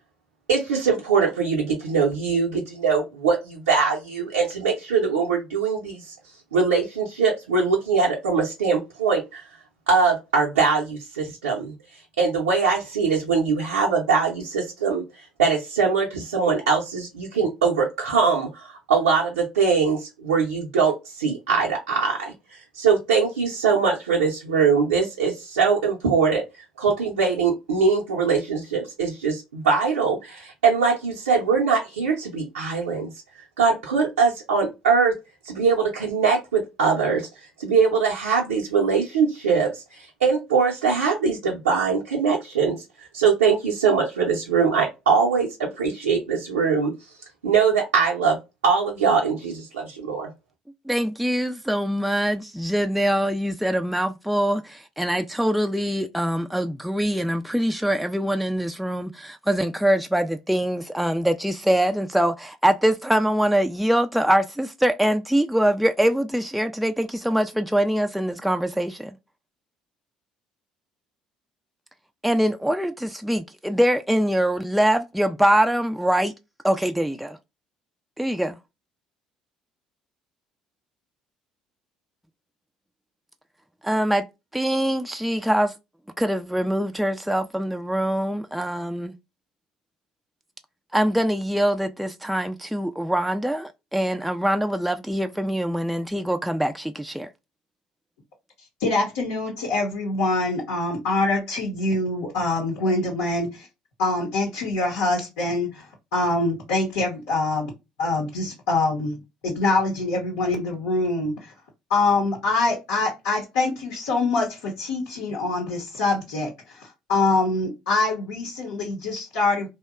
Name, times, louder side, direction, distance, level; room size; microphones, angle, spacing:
voice 1, 0.5-6.1 6.5-9.4 9.9-11.7 12.2-15.0 15.4-22.3 22.7-26.4 26.8-33.1 33.6-35.1 35.4-37.3 37.6-42.8 43.1-46.9 47.4-48.4 48.6-50.3, right 5 dB, 85° right, 0.6 m, -22 dB
voice 2, 50.9-69.1 72.2-76.3 76.6-77.4 78.2-78.6 83.8-84.2 84.5-85.7 86.2-89.1 90.9-97.3, right 1 dB, ahead, 0.3 m, -23 dB
voice 3, 98.8-103.7 104.0-107.7 108.0-109.2 109.4-111.5 111.9-119.7, left 2 dB, 75° left, 0.7 m, -24 dB
2.8 x 2.1 x 2.2 m
hypercardioid pair, 55°, 3 cm